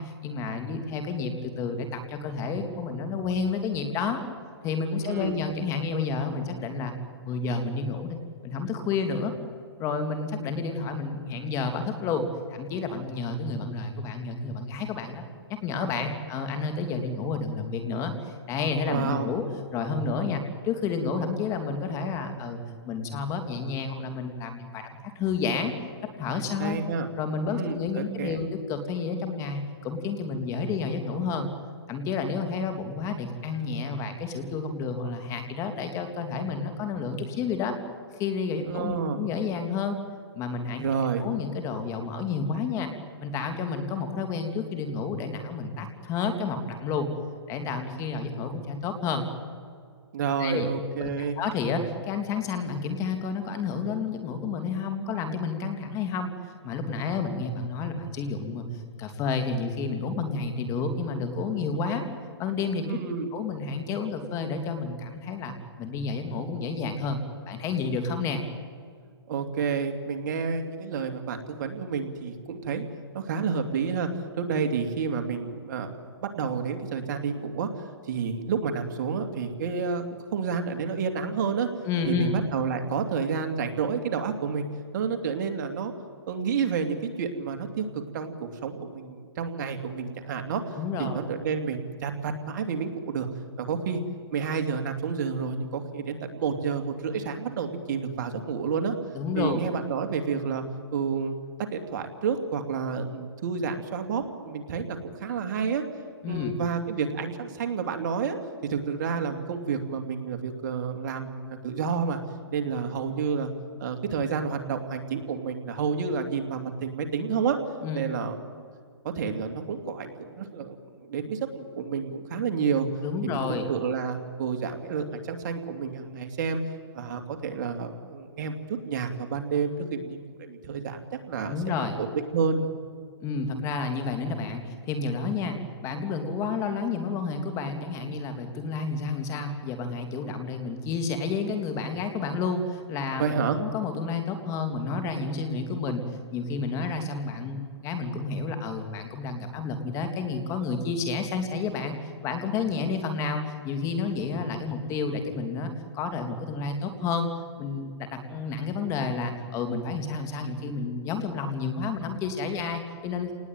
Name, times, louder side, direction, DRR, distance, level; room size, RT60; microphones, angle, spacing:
voice 1, 0.0-4.2 4.6-6.9 7.2-9.3 9.8-19.4 19.7-25.7 26.2-26.8 27.2-31.5 31.9-37.7 38.2-40.0 40.3-42.9 43.2-47.1 47.5-49.2 50.4-50.7 51.0-51.1 51.4-62.0 62.4-63.0 63.3-67.2 67.5-68.4 81.8-82.3 90.8-91.2 99.1-99.6 106.2-106.5 117.8-118.0 123.0-123.7 131.5-132.0 133.2-143.2 143.6-146.0 146.3-157.3 157.6-163.3, left 4 dB, 20° left, 7 dB, 2.6 m, -30 dB
voice 2, 5.0-5.4 18.9-19.3 26.6-27.1 27.5-28.4 38.6-39.3 40.8-41.3 50.1-51.4 62.8-63.3 69.3-72.8 73.1-74.1 74.4-77.7 78.1-80.0 80.3-81.7 82.1-84.7 84.9-85.9 86.3-87.9 88.1-93.3 93.6-94.0 94.3-99.0 99.4-100.6 100.9-105.8 106.3-108.4 108.6-112.2 112.5-113.5 113.8-117.6 117.9-118.7 119.1-122.9 123.2-126.6 126.9-132.1 132.3-132.7 143.2-143.6, right 6 dB, 45° right, 6 dB, 2.6 m, -30 dB
29.5 x 19.0 x 9.1 m, 2.1 s
hypercardioid pair, 150°, 14 cm